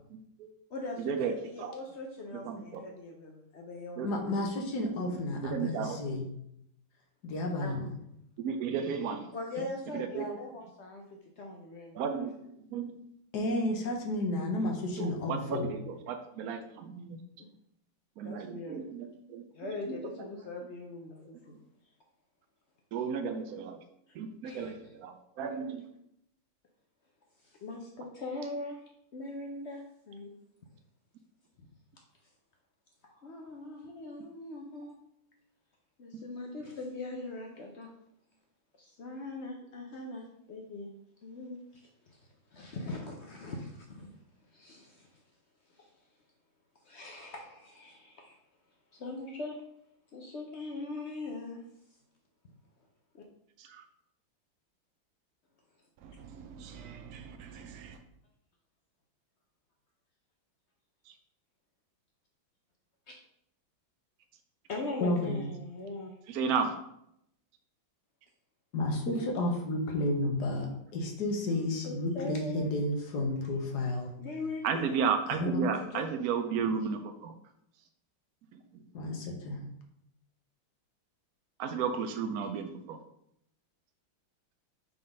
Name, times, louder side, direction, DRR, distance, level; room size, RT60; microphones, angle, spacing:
voice 1, 0.1-0.5 1.1-1.7 2.5-2.8 4.0-4.2 5.5-6.0 8.4-9.3 9.9-10.3 11.9-12.3 12.7-12.9 15.0-17.2 18.2-19.4 19.9-20.0 22.9-23.8 24.1-25.8 53.6-53.8 56.0-58.0 66.3-66.8 74.6-77.3 81.6-83.0, right 6 dB, 75° right, 6 dB, 0.8 m, -34 dB
voice 2, 0.7-4.2 7.6-7.7 9.3-12.1 17.4-17.5 18.2-18.8 19.5-21.5 23.0-23.1 24.4-24.9 27.4-28.8 29.1-30.3 31.6-31.7 33.0-34.9 36.0-37.9 38.7-40.9 41.2-44.1 44.5-45.2 45.7-45.9 46.8-48.4 48.9-49.6 50.1-51.6 53.1-53.2 63.1-63.2 64.7-66.1 69.2-69.3 71.4-72.7 74.2-75.0 75.6-76.0, left 2 dB, 80° left, 1 dB, 0.6 m, -41 dB
voice 3, 4.0-6.2 7.2-7.9 13.3-15.7 65.0-65.4 68.7-74.1 75.3-75.6 78.9-79.6, left 1 dB, 60° left, 2 dB, 1.5 m, -31 dB
6.0 x 3.7 x 5.3 m, 0.77 s
omnidirectional pair, 2.2 m